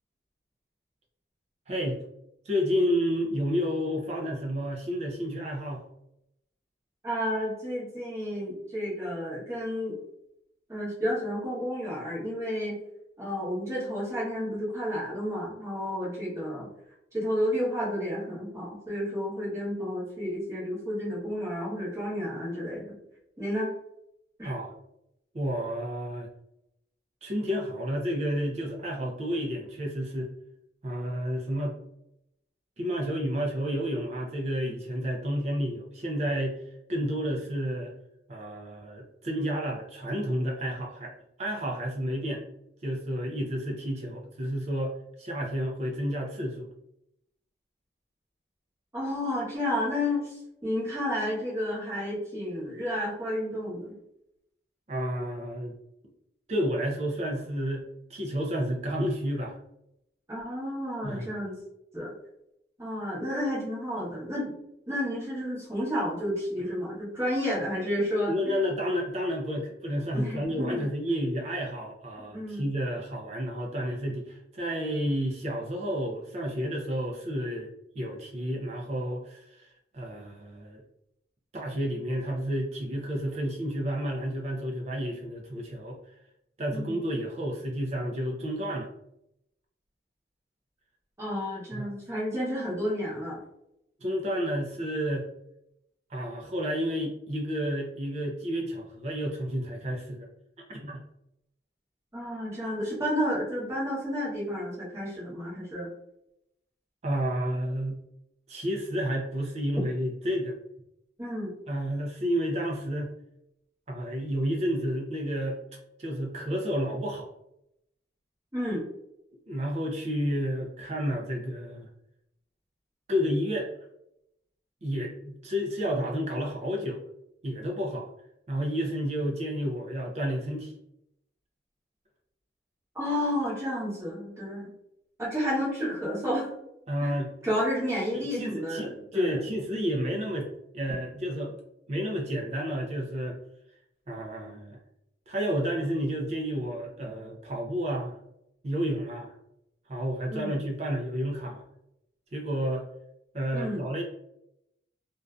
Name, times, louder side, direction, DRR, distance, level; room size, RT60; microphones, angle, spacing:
voice 1, 1.7-2.0 2.5-5.8 24.4-24.7 25.3-26.3 27.2-30.3 30.8-31.8 32.8-37.9 38.3-42.4 42.8-44.9 45.2-46.7 54.9-55.8 56.5-59.6 61.0-61.3 68.3-77.7 78.0-80.8 81.5-86.2 86.6-88.9 91.7-91.9 94.0-95.3 96.1-100.3 100.7-101.0 107.0-108.0 108.5-110.6 111.7-113.1 113.9-115.6 116.0-117.3 119.5-121.9 123.1-123.7 124.8-127.0 127.4-128.1 128.5-130.7 136.9-137.3 138.1-140.5 140.7-141.6 141.9-143.4 144.1-144.8 145.3-148.2 148.6-149.3 149.9-151.6 152.3-152.9 153.3-154.0, equal, 35° right, -1 dB, 0.4 m, -31 dB
voice 2, 7.0-10.0 10.7-12.8 13.2-16.7 17.1-23.0 23.4-23.7 24.4-24.5 48.9-53.9 60.3-61.5 61.9-62.1 62.8-64.5 64.9-68.6 70.1-70.9 72.3-72.7 86.7-87.0 91.2-93.4 102.1-105.9 111.2-111.5 118.5-118.8 132.9-134.7 135.2-136.5 137.0-137.2 137.4-139.4 150.3-150.6 153.5-153.8, equal, 15° right, -7 dB, 0.8 m, -31 dB
2.5 x 2.2 x 2.3 m, 0.81 s
head